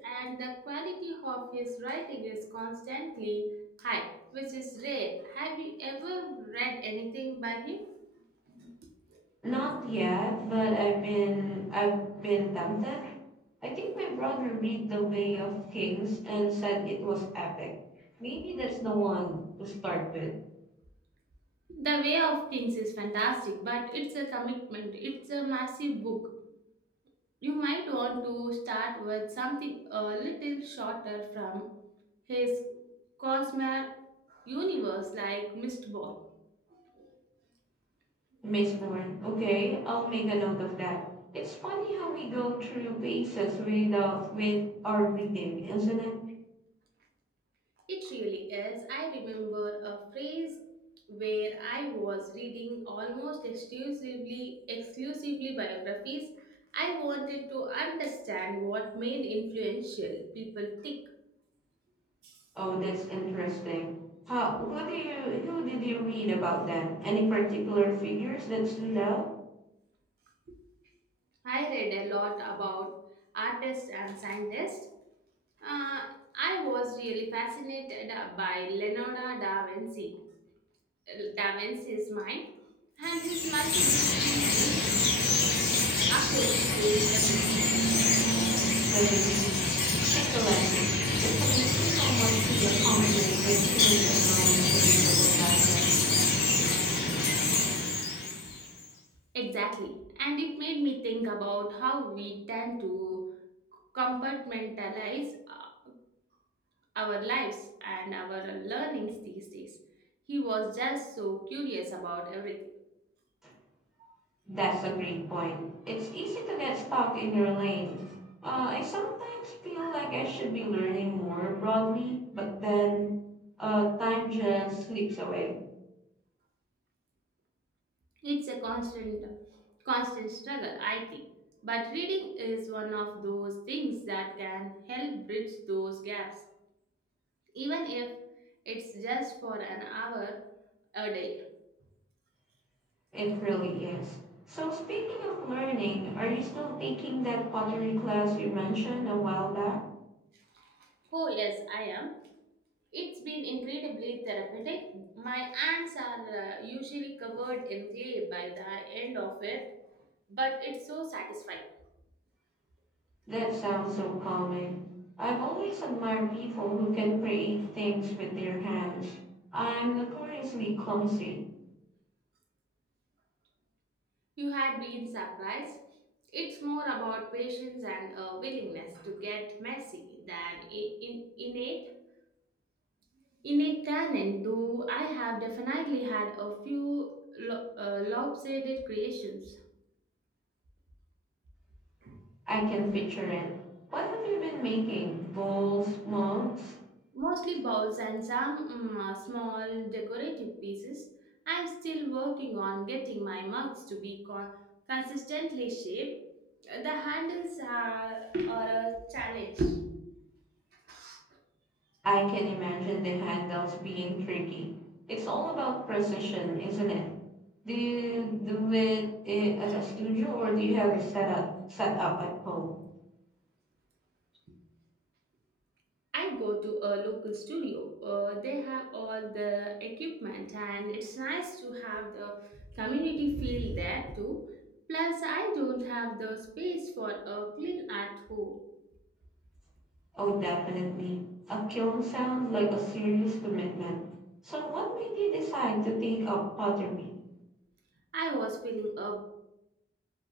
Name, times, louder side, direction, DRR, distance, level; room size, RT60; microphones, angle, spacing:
voice 1, 0.0-3.5 3.8-7.9 8.6-8.7 9.1-9.2 21.7-26.2 27.4-31.6 32.3-32.8 33.2-33.9 34.3-36.2 36.7-37.1 47.9-50.5 51.1-56.3 56.7-61.0 62.2-62.3 71.4-72.9 73.3-74.8 75.6-80.2 81.1-82.5 83.0-84.8 86.1-87.6 99.3-103.2 103.9-105.7 107.0-109.7 110.3-112.7 114.0-114.1 128.2-129.3 129.9-131.2 131.6-136.4 137.5-138.2 138.7-140.4 140.9-141.4 150.6-150.7 151.1-152.1 152.9-159.7 160.3-161.6 174.4-175.8 176.3-181.8 183.4-189.5 192.0-192.2 197.1-201.0 201.5-204.6 204.9-206.2 206.6-209.8 210.9-211.2 226.1-232.4 232.7-234.4 234.9-238.5 248.1-249.2, right 2 dB, 55° right, 2 dB, 0.3 m, -34 dB
voice 2, 9.4-13.2 13.6-17.8 18.2-20.3 38.4-46.2 62.5-64.0 64.3-69.3 88.9-89.7 90.1-96.0 113.4-113.5 114.5-123.1 123.6-125.6 143.1-144.2 144.5-149.9 163.3-164.9 165.2-169.2 169.5-171.4 192.5-196.8 212.0-214.8 215.1-217.1 217.6-222.8 240.1-244.1 244.4-247.1, right 1 dB, 5° right, -5 dB, 0.6 m, -31 dB
Chirp tweet, 83.0-98.7, left 2 dB, 60° left, 0.6 m, -26 dB
2.6 x 2.3 x 2.3 m, 0.84 s
head